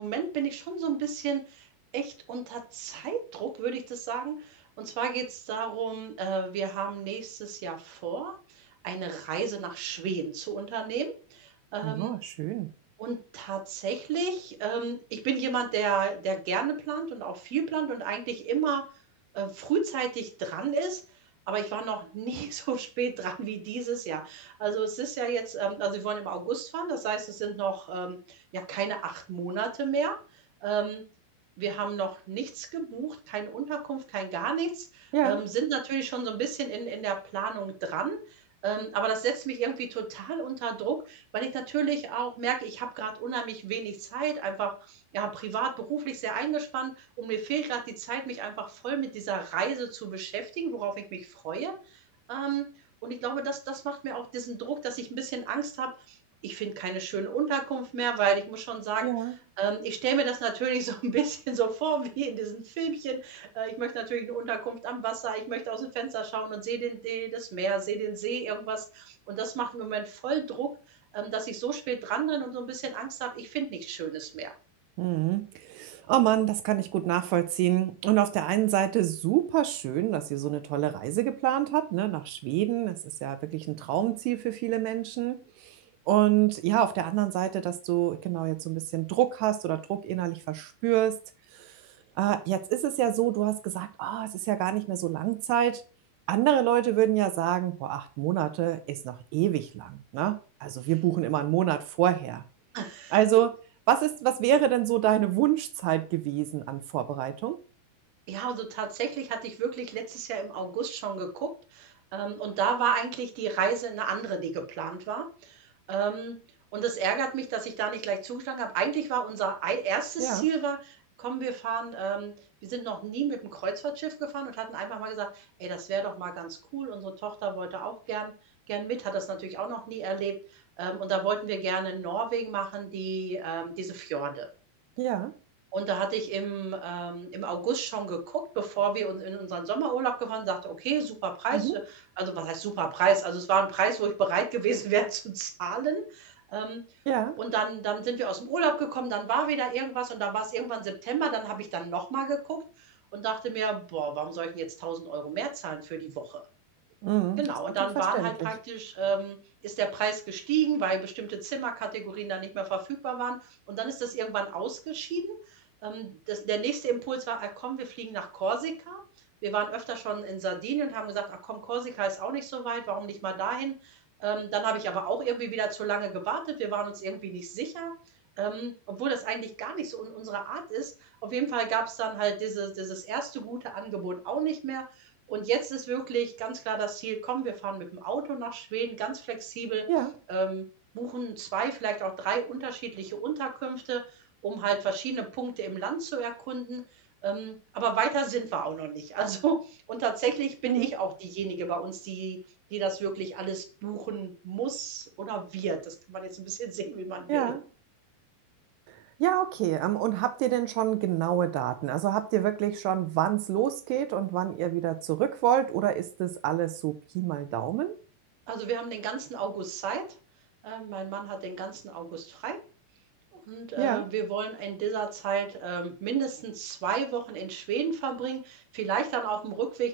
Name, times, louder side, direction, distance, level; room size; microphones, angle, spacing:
voice 1, 0.0-1.7 1.9-12.2 13.0-18.8 19.3-21.0 21.5-30.2 30.6-31.0 31.6-38.2 38.6-52.0 52.3-52.7 53.0-56.2 56.4-59.1 59.6-70.7 71.1-74.5 102.7-103.1 108.3-116.4 116.7-128.3 128.7-130.4 130.8-134.5 135.7-146.9 147.4-152.6 153.1-156.4 157.4-165.4 165.8-169.0 169.4-177.9 178.4-189.9 190.3-190.6 190.9-196.8 197.2-202.4 202.7-207.5 218.5-220.1 220.6-222.6 223.3-229.9, right 6 dB, 70° right, 1.6 m, -31 dB
voice 2, 11.8-12.7 35.1-35.4 59.0-59.4 75.0-85.8 86.1-91.2 91.6-91.7 92.2-95.8 96.3-102.4 103.1-103.5 103.9-107.6 120.2-120.4 135.0-135.3 141.5-141.8 147.1-147.4 157.0-157.5 157.8-157.9 158.1-158.5 189.9-190.1 200.7-200.9 207.3-207.6 209.2-217.9 223.8-224.0, right 13 dB, 85° right, 2.7 m, -27 dB
6.3 x 4.3 x 6.4 m
omnidirectional pair, 4.9 m